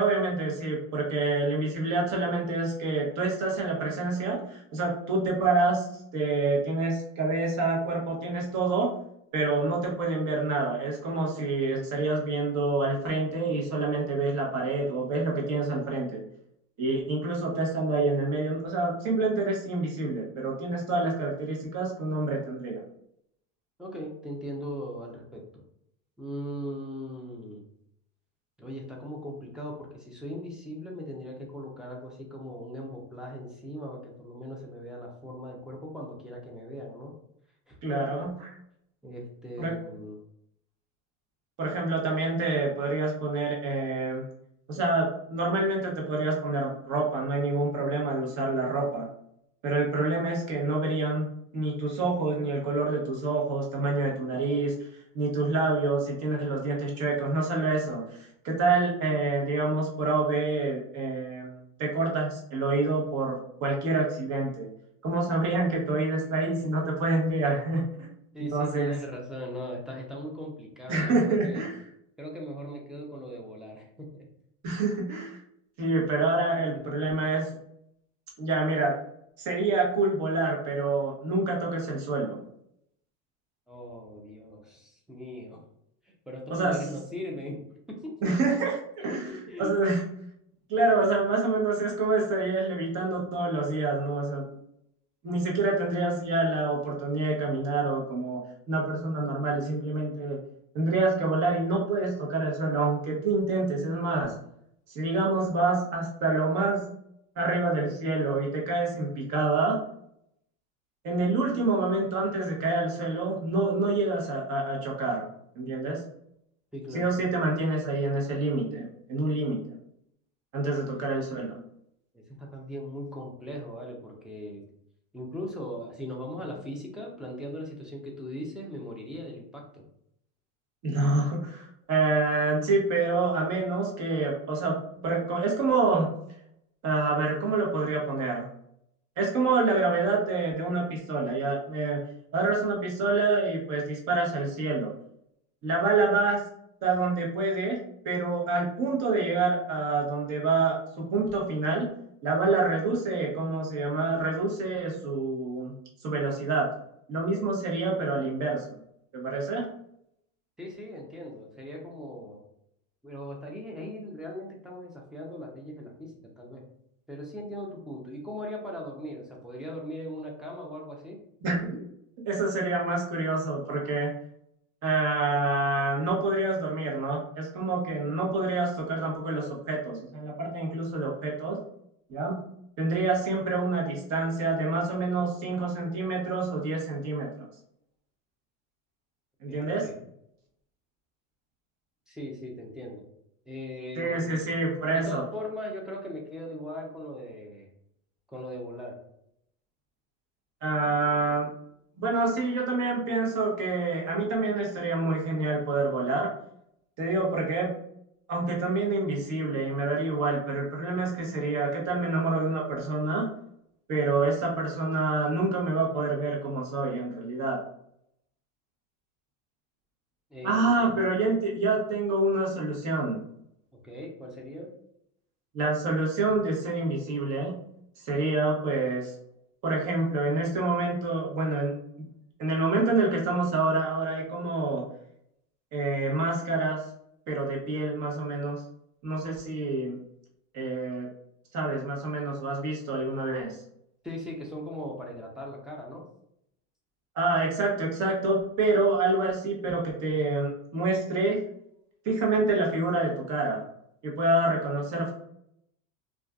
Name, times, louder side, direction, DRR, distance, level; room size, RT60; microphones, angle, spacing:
voice 1, 0.0-5.9 6.1-8.9 9.3-16.2 16.8-22.8 37.8-38.6 39.6-39.7 41.6-44.2 44.7-49.1 49.6-51.2 51.5-54.7 55.1-58.2 58.4-64.7 65.0-68.1 68.5-68.9 70.9-71.8 74.6-75.4 75.8-77.5 78.4-78.9 79.4-82.4 86.5-86.7 88.2-89.2 89.6-90.0 90.7-94.6 95.2-98.4 98.7-100.4 100.7-104.3 104.9-106.8 107.4-109.8 111.0-115.3 115.6-116.0 116.9-119.8 120.5-121.6 130.8-134.8 135.0-136.1 136.8-138.4 139.2-142.0 142.3-144.9 145.6-146.4 146.8-147.8 148.0-151.9 152.2-155.7 156.0-156.7 157.1-158.6 159.1-159.6 171.4-171.8 172.2-174.1 174.8-181.6 182.1-182.4 182.8-187.5 189.4-189.9 194.0-195.2 200.6-201.5 201.9-206.3 207.0-207.7 208.3-213.3 213.9-217.6 220.4-223.2 225.5-227.5 228.0-229.1 229.6-232.1 232.4-234.8 235.7-236.8 237.3-238.6 239.0-240.0 240.5-241.1 241.5-243.6 247.2-251.4 252.0-253.6 254.0-255.1, right 3 dB, 40° right, -2 dB, 1.0 m, -27 dB
voice 2, 23.8-25.6 26.2-27.7 28.6-37.1 37.7-38.2 39.0-40.2 68.3-71.6 72.2-74.3 75.8-75.9 76.7-77.0 83.7-85.6 86.1-87.6 87.9-88.1 89.1-89.7 116.7-117.1 120.9-121.0 122.1-124.7 125.1-129.8 160.6-162.4 163.0-166.6 167.1-171.2 189.5-190.0 192.1-193.1 193.5-194.6 194.9-197.7 198.3-199.0 220.3-221.0 223.8-224.7 244.0-246.0, equal, ahead, -2 dB, 0.5 m, -39 dB
2.4 x 2.4 x 2.3 m, 0.72 s
supercardioid pair, 110°, 41 cm